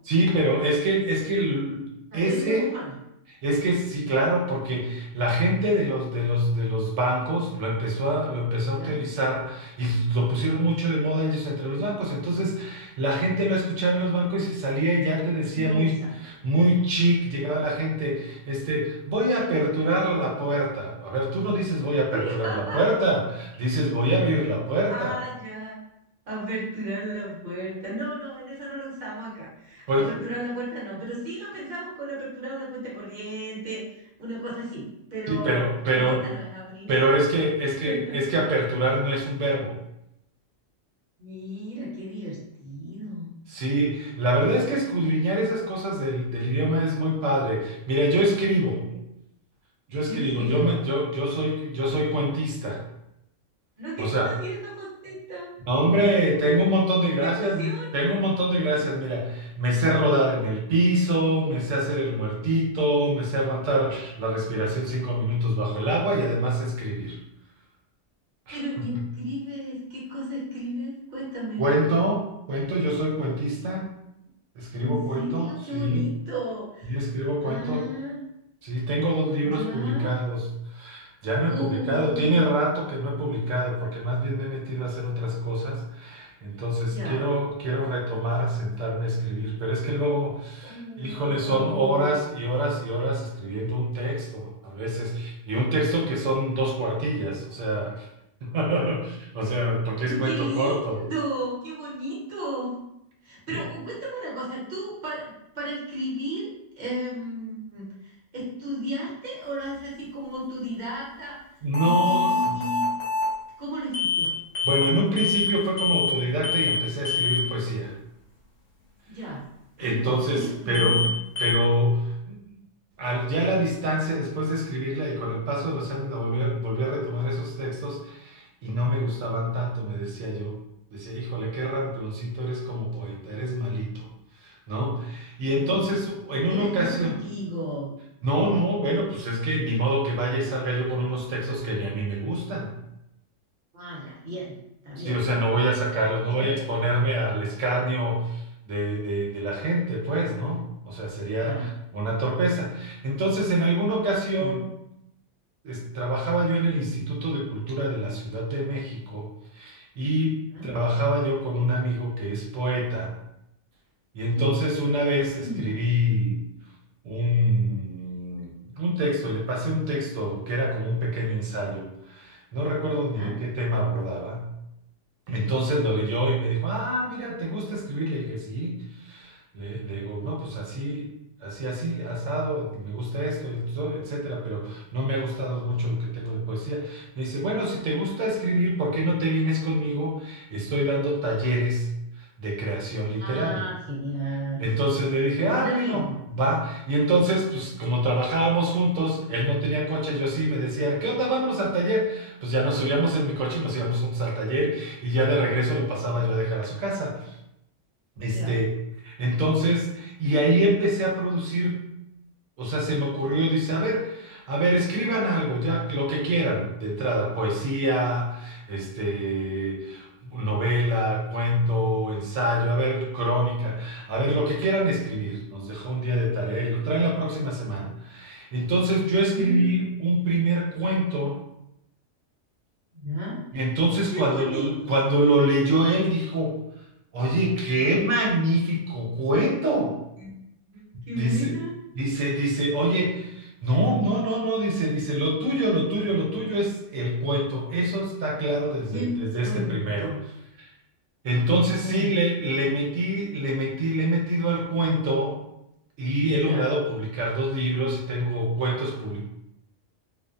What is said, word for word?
Sí, pero es que, es que el- También ese, preocupa. es que sí, claro, porque la gente de los, de los, de los bancos lo empezó a, lo empezó a Claro. utilizar y lo pusieron mucho de moda ellos entre los bancos. Entonces, la gente lo escuchaba en los bancos y salía y ya te decía muy, Esa. muy chic, llegaba la gente, este, voy a aperturar la puerta. A ver, tú no dices voy a aperturar la puerta, dices voy a abrir la puerta. Ah, ya. Aperturar la puerta. No, no, en eso no lo usamos acá. Pues, Aperturar la puerta no, pero sí lo pensamos con aperturar una cuenta corriente, una cosa así. sí, Pero pero, la puerta pero, no es abrir. pero es que, es que, es que aperturar no es un verbo. Mira, qué divertido. Sí, la verdad es que escudriñar esas cosas del, del idioma es muy padre. Mira, yo escribo, yo ¿En escribo, yo me, serio? yo, yo soy, yo soy cuentista. No O tengo sea, nadie que me contesta. no, hombre, tengo un montón de ¡Qué gracias, emoción! tengo un montón de gracias. Mira, me sé rodar en el piso, me sé hacer el muertito, me sé aguantar la respiración cinco minutos bajo el agua y además escribir. ¿Pero qué escribes? ¿Qué cosa escribes? Cuéntame. Cuento, cuento, yo soy cuentista, ¿En escribo cuento, serio? ¡Qué sí, bonito! y escribo cuento. Ah, Sí, tengo dos libros ya. publicados. Ya no he publicado. Tiene Uh, rato que no he publicado porque más bien me he metido a hacer otras cosas. Entonces ya. quiero, quiero retomar, sentarme a escribir. Pero es que luego, híjole, son Oh, horas y horas y horas escribiendo un texto a veces. Y un texto que son dos cuartillas. O sea, o sea, porque es ¡qué cuento corto. lindo! ¡Qué bonito! Pero uh, cuéntame una cosa, ¿tú para, para escribir em, estudiaste o lo haces así como autodidacta? No. ¿Y, y cómo lo hiciste? Bueno, en un principio fue como autodidacta y empecé a escribir poesía. Ya. Entonces, pero, ¿Y? pero al ya la distancia después de escribirla y con el paso de los años la volví, a volví a retomar esos textos y no me gustaban tanto, me decía yo. Decía, híjole, qué ramploncito eres como poeta, eres malito, ¿no? Y entonces, en una Pero ocasión, contigo. no, no, bueno, pues es que ni modo que vaya y salga yo con unos textos que ni a mí me gustan. Ah, ya, bien, está Sí, o bien. sea, no voy a sacar, no voy a Bien, exponerme al escarnio de, de- de la gente, pues, ¿no? O sea, sería ya, una torpeza. Entonces, en alguna sí, ocasión, es- trabajaba yo en el Instituto de Cultura de la Ciudad de México y ya, trabajaba yo con un amigo que es poeta. Y sí. entonces una vez Mm, escribí un, un texto, le pasé un texto que era como un pequeño ensayo. No recuerdo ni de ya, qué tema abordaba. Entonces lo leyó y me dijo, ah, mira, ¿te gusta escribir? Le dije, sí. Le, le digo, no, pues así, así, así, asado, me gusta esto, esto, etcétera, pero no me ha gustado mucho lo que tengo de poesía. Me dice, bueno, si te gusta escribir, ¿por qué no te vienes conmigo? Estoy dando talleres de creación literaria. ah, genial. Entonces le dije, ah, Súper bueno, bien. va. Y entonces, pues como trabajábamos juntos, él no tenía coche, yo sí, me decía, ¿qué onda? Vamos al taller. Pues ya nos subíamos en mi coche y nos íbamos juntos al taller y ya de regreso lo pasaba yo a dejar a su casa. Ya. Este, entonces, y ahí empecé a producir, o sea, se me ocurrió, dice, a ver, a ver, escriban algo, ya, lo que quieran, de entrada, poesía, este, novela, cuento, ensayo, a ver, crónica, a ver, lo que quieran escribir. Nos dejó un día de tarea y lo traen la próxima semana. Entonces yo escribí Mm, un primer cuento ya. y entonces ¡Qué cuando lo, cuando bonito! lo leyó él dijo, oye, qué magnífico cuento. ¡Qué Dice, buena! dice, dice, oye, no, no, no, no, dice, dice, lo tuyo, lo tuyo, lo tuyo es el cuento. Eso está claro desde, El desde este primero. cuento. Entonces sí, le, Oh, le metí, le metí, le he metido al cuento y he ya. logrado publicar dos libros y tengo cuentos publicados.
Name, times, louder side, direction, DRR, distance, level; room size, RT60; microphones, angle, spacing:
voice 1, 0.1-2.7 3.4-16.0 16.2-25.2 29.9-30.2 35.3-36.2 36.9-39.8 43.5-48.8 49.9-52.8 54.0-54.3 55.7-67.2 68.5-68.6 68.9-69.0 71.6-73.9 74.6-75.5 75.7-76.0 76.9-77.8 78.6-98.1 98.4-101.0 103.5-103.6 111.6-112.6 114.6-117.9 119.8-121.0 121.4-122.6 123.0-130.6 130.9-134.1 134.4-137.2 138.2-142.7 145.0-154.7 155.6-159.3 159.5-160.4 160.6-163.1 164.1-166.4 167.0-168.5 168.8-174.5 175.3-181.1 181.4-191.9 192.2-193.6 194.6-196.0 196.3-207.4 208.2-208.7 209.0-211.8 212.6-231.4 233.5-236.6 237.1-240.0 240.9-241.5 242.0-250.1 251.2-255.4 256.0-259.2, right 1 dB, 85° right, -1 dB, 1.0 m, -25 dB
voice 2, 2.1-2.9 8.6-9.0 15.5-16.1 17.4-17.5 22.1-22.8 24.9-25.8 26.3-37.1 37.8-38.2 41.2-43.3 50.1-50.8 53.8-55.5 55.8-56.5 57.2-57.9 68.5-71.6 74.8-76.9 77.4-78.2 79.4-80.1 81.4-82.4 86.9-87.2 90.6-92.1 98.7-98.9 100.0-102.7 103.2-106.5 106.8-111.4 111.8-112.8 113.6-114.3 119.1-119.4 119.8-121.2 135.6-135.9 136.5-137.9 143.7-144.5 144.8-145.2 146.3-146.7 151.4-151.7 154.4-154.6 160.5-160.7 164.3-165.0 165.4-165.6 173.1-173.3 193.2-194.6 195.4-196.1 206.0-206.3 208.3-208.5 229.3-229.7 232.9-233.4 234.1-234.6 240.2-240.3 240.6-241.7 248.9-250.2 251.4-252.1 256.3-256.6, right 1 dB, 50° right, -5 dB, 0.9 m, -33 dB
Laptop Malfunction Beeps, 111.7-113.3 113.9-114.3 114.5-114.9 115.2-115.5 115.8-116.1 116.4-116.8 117.0-117.4 120.7-121.1 121.4-121.5, left 4 dB, 55° left, 0.9 m, -25 dB
2.4 x 2.1 x 2.5 m, 0.81 s
omnidirectional pair, 1.3 m